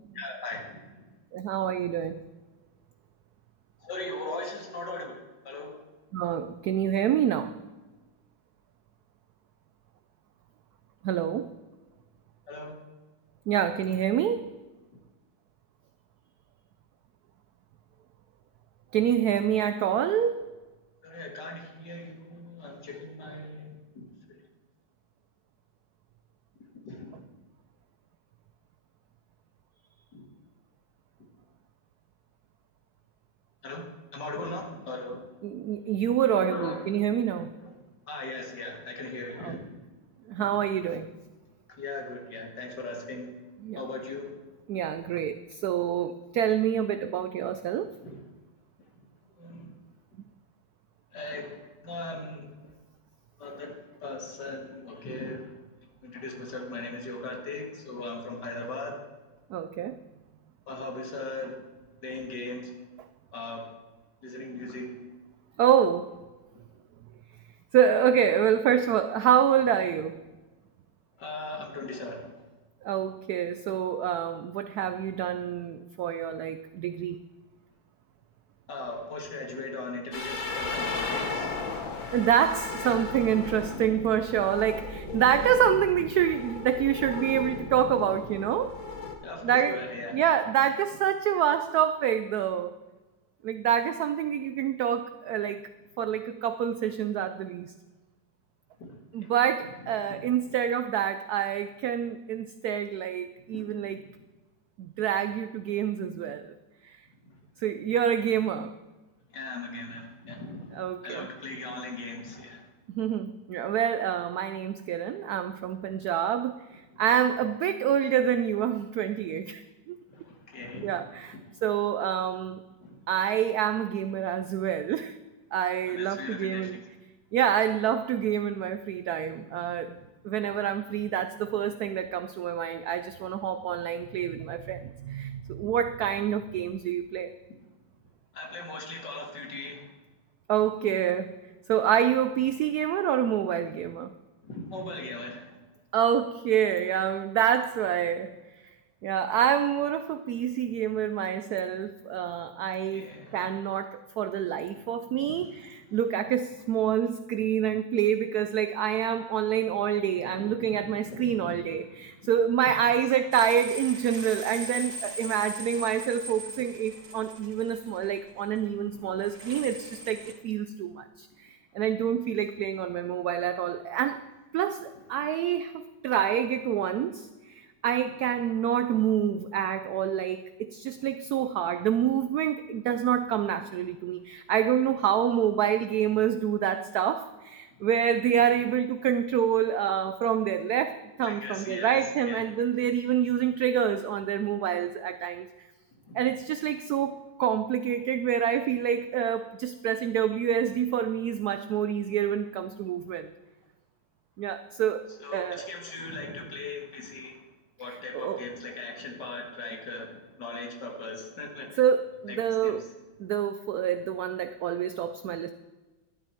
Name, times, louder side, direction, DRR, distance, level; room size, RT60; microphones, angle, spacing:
voice 1, 0.1-1.0 3.8-5.7 12.5-12.7 21.0-23.7 24.0-24.1 26.7-27.1 30.1-30.3 33.6-35.2 35.8-36.0 36.3-37.1 37.4-37.7 38.1-39.8 41.7-43.3 43.8-44.4 48.0-48.2 49.4-49.8 51.1-52.5 53.4-55.5 56.0-59.0 60.7-61.6 62.0-62.7 63.3-63.7 64.2-64.9 71.2-72.3 78.7-81.6 83.9-84.0 89.2-90.2 98.8-98.9 99.2-99.3 103.5-104.1 107.3-107.4 109.3-112.6 120.1-121.0 122.8-122.9 125.8-126.8 138.3-139.8 144.4-145.5 152.9-153.5 154.7-154.8 155.2-155.4 160.3-161.7 162.7-162.9 178.9-179.0 191.2-192.4 196.1-196.2 205.2-207.4 207.8-211.8 212.3-212.8, left 2 dB, 60° left, 2 dB, 2.5 m, -39 dB
voice 2, 1.3-2.2 6.1-7.6 11.0-11.5 13.5-14.5 18.9-20.5 35.4-37.5 39.4-39.6 40.3-41.1 43.6-43.8 44.7-47.9 59.5-60.0 65.6-66.1 67.7-70.2 72.8-77.2 82.1-88.8 89.4-89.8 90.1-92.7 93.4-95.6 96.0-97.7 99.1-104.0 104.8-106.5 106.8-107.0 107.6-108.7 110.7-111.3 112.9-120.0 120.8-122.6 123.1-125.2 125.5-126.8 127.3-129.9 130.2-137.3 140.5-141.4 141.7-144.1 145.9-148.4 149.0-174.2 174.5-195.7 196.1-203.3 204.4-205.1 205.3-205.7 207.9-208.4 211.8-212.9 213.2-215.5, right 9 dB, 75° right, 12 dB, 0.9 m, -27 dB
sound 1, 80.1-89.1, left 4 dB, 85° left, 2.2 m, -35 dB
sound 2, 163.3-168.8 169.0-170.3, equal, 55° right, 2.2 m, -40 dB
12.0 x 11.5 x 4.4 m, 1.2 s
omnidirectional pair, 2.1 m